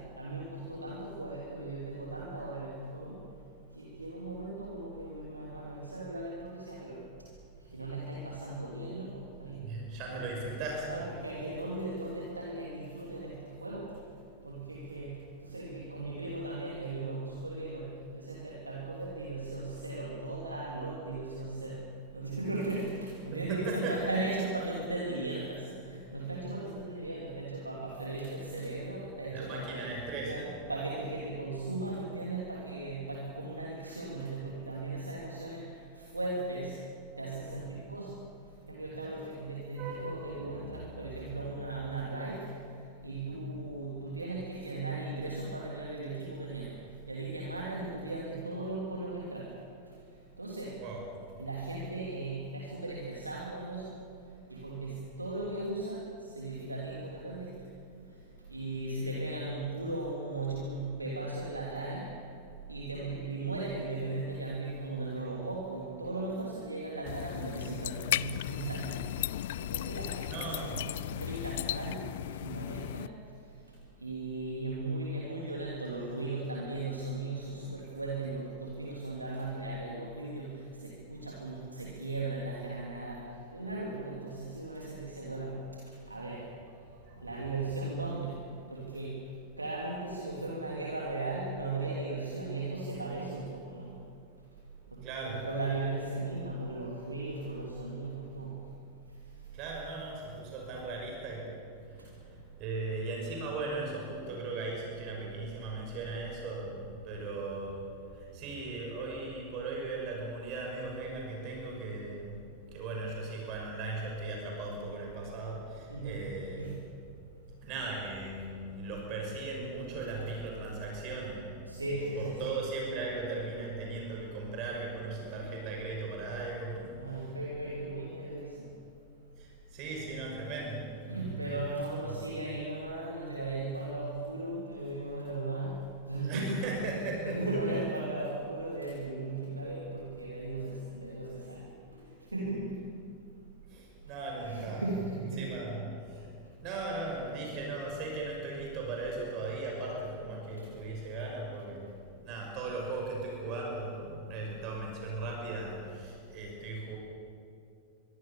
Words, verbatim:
A mí me gustó tanto jugar esto que yo tengo tanta hora en este juego que, que en un momento como que me, me alcancé a regalar esto y decía, pero que no le estáis pasando bien, ¿no? Ya no lo disfrutaste. ¿Dónde, ¿Dónde está el disfrute de este juego? Porque que, no sé, que con mi primo también, que veo súper bien, decía que la cosa es diversión cero, toda no diversión cero. Es diversión, no está hecho para que te diviertas. No está hecho para que te diviertas, está hecho para freír el cerebro. La máquina de estrés. Para que te, que te consuma, ¿me entiendes? Para que, para que como una adicción, porque también esas emociones fuertes te hacen sentir cosas. Yo estaba de este juego que tú entras, por ejemplo, una, una raid y tú, tú tienes que generar ingresos para tener el equipo que tienes. El te matan, tú pierdes todo lo, por lo que entras. Entonces, wow. La gente eh, está súper estresada con eso y porque todo lo que usa significa tiempo que vendiste. Y si te pegan un puro un pedazo en la cara y te y mueres, y te tienes que abrir como de Robocop, con todo lo mejor se te llega a la cara. Y es muy, es muy violento, los ruidos también, los sonidos son súper fuertes, los tiros son grabados reales, los vídeos se escucha como se quiebra la grana, una locura. Entonces uno a veces dice, bueno, a ver, la diversión dónde, porque claramente si fuera una guerra real no habría diversión y esto se parece un poco, ¿no? Claro. Por la violencia misma, por los ruidos, por los sonidos, ¿no? Claro, no, no, se puso tan realista que... Eh, y encima, bueno, eso justo creo que ahí se tiene una pequeñísima mención a eso, pero sí, hoy por hoy veo la comunidad de amigos gamers que tengo que, que bueno, yo sí juego online, yo estoy atrapado un poco en el pasado. Eh, nada, que los persiguen mucho las microtransacciones, sí, por todo siempre algo terminan teniendo que comprar, que poner su tarjeta de crédito para algo. Sí, sí, no, tremendo. Pero no, no sigue ahí nomás, no te vayas para el oscuro, te voy a hablar más. No te vayas para el oscuro de multiplayer porque de ahí no se, de ahí no se sale. No, no, no. Sí, bueno. No, no, dije, no, sé que no estoy listo para eso todavía, aparte por más que tuviese ganas, porque nada, todos los juegos que estoy jugando, he dado mención rápida, eh, estoy jugando.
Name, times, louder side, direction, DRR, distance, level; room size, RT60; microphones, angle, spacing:
voice 1, 0.0-3.2 3.8-7.0 7.7-9.7 10.1-10.6 10.8-13.9 14.4-21.8 22.1-36.8 37.2-38.1 38.7-42.5 43.0-46.7 47.1-49.6 50.4-50.8 51.4-54.0 54.5-57.7 58.5-62.1 62.7-73.1 74.0-83.2 83.5-85.6 86.1-86.4 87.2-88.4 88.7-89.2 89.6-93.9 94.9-98.6 104.2-104.3 115.9-116.3 116.6-116.8 121.7-122.5 126.9-128.7 131.1-135.8 136.1-136.8 137.2-142.0 142.3-142.9 144.4-145.6 149.0-149.2 150.6-150.8, right 2 dB, 80° right, -2 dB, 3.1 m, -37 dB
voice 2, 9.6-11.3 15.9-16.2 23.3-24.1 29.3-30.6 37.6-37.7 38.9-39.3 39.8-41.6 43.1-43.7 50.8-51.0 70.3-70.8 86.6-86.7 87.0-87.9 95.0-95.5 99.5-101.5 101.9-112.4 112.7-116.7 117.6-127.4 129.4-131.5 132.0-132.2 136.2-137.9 143.7-146.3 146.6-152.0 152.2-157.0, right 3 dB, 40° right, 0 dB, 5.8 m, -38 dB
sound 1, 67.1-73.1, left 14 dB, 55° left, 0.5 m, -36 dB
25.5 x 22.5 x 7.2 m, 2.5 s
figure-of-eight pair, 90°, 0 cm